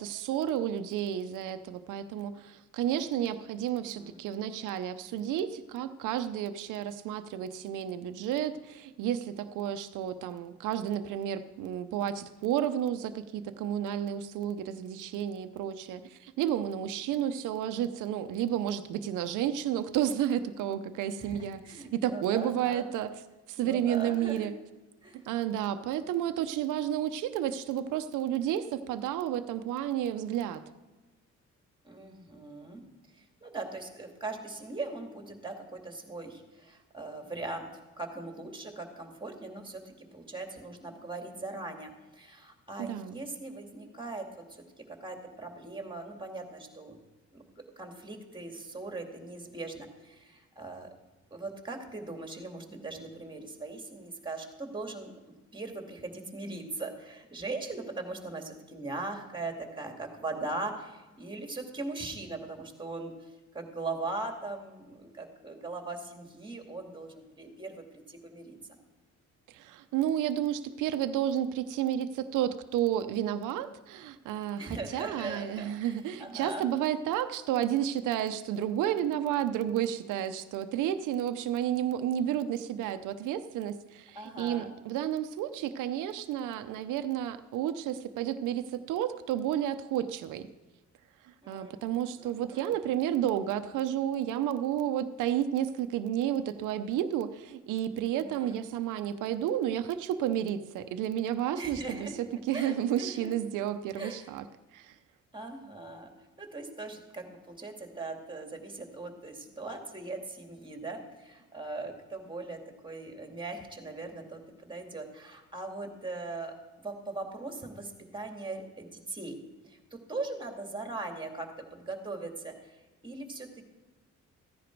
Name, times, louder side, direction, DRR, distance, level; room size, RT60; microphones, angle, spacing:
voice 1, 0.0-23.1 23.5-24.5 25.1-30.6 42.8-43.2 69.5-90.5 91.2-102.1 102.4-104.5 104.7-104.9, right 10 dB, 90° right, 9 dB, 0.7 m, -31 dB
voice 2, 3.8-4.3 21.1-22.9 23.6-24.5 25.0-25.2 31.8-32.8 33.1-37.7 38.0-47.0 47.3-47.4 47.8-50.9 51.3-63.3 63.5-68.6 74.6-76.7 84.2-84.7 91.4-91.7 92.2-93.0 98.1-98.7 101.5-102.2 102.5-103.3 104.0-104.3 105.3-106.1 106.4-119.4 119.6-123.6, right 3 dB, 15° right, 4 dB, 2.2 m, -40 dB
15.0 x 10.0 x 4.6 m, 1.2 s
cardioid pair, 90°, 30 cm